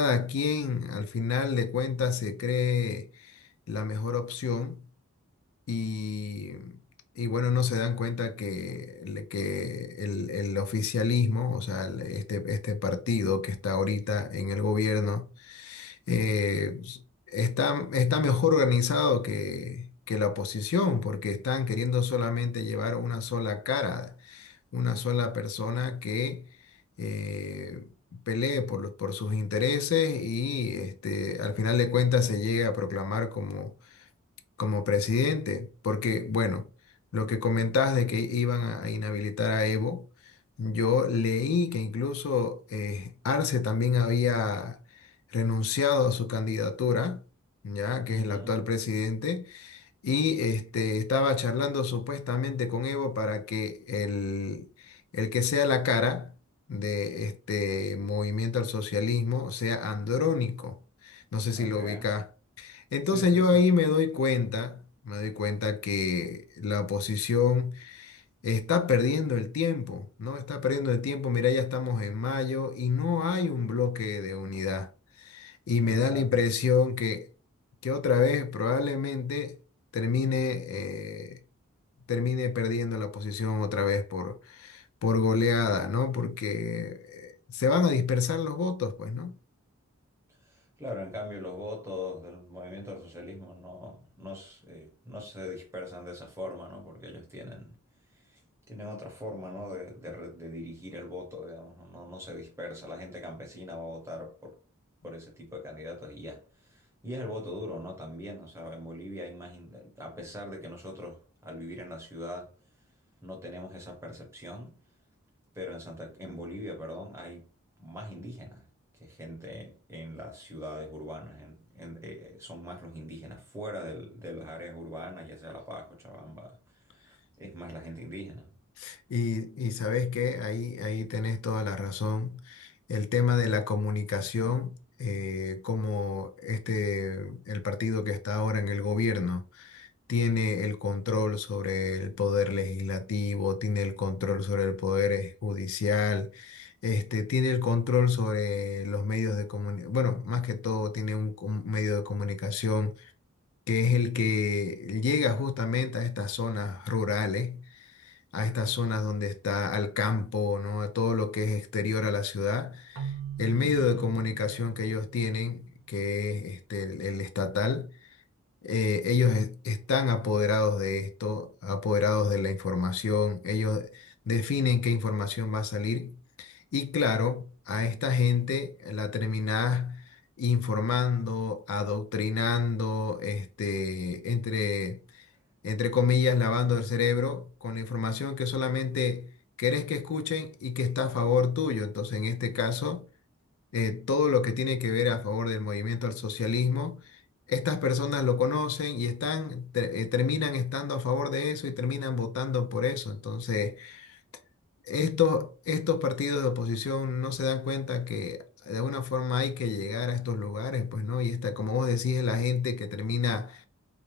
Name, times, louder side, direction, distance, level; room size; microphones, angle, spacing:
voice 1, 0.0-3.4 3.7-4.8 5.7-6.8 7.2-17.0 17.3-26.5 27.0-33.7 34.6-36.7 37.1-40.1 40.6-47.2 47.6-56.3 56.7-62.3 62.6-74.9 75.2-77.3 77.8-79.6 79.9-81.4 82.1-89.3 128.8-153.1 153.7-163.1 163.4-167.9 168.6-180.0 180.4-185.2 185.6-189.3 189.6-193.1 193.7-197.0 197.5-204.2 204.9-213.6, left 5 dB, 70° left, 0.4 m, -28 dB
voice 2, 48.1-48.6 61.5-62.1 63.1-63.6 75.8-76.4 90.5-97.8 98.1-98.4 98.7-104.6 105.0-112.6 113.2-114.8 115.5-117.5 117.8-118.7 119.0-128.5 163.5-164.1, left 1 dB, 10° right, 0.7 m, -41 dB
Keyboard (musical), 163.0-165.9, right 9 dB, 60° right, 0.4 m, -40 dB
2.4 x 2.0 x 3.0 m
head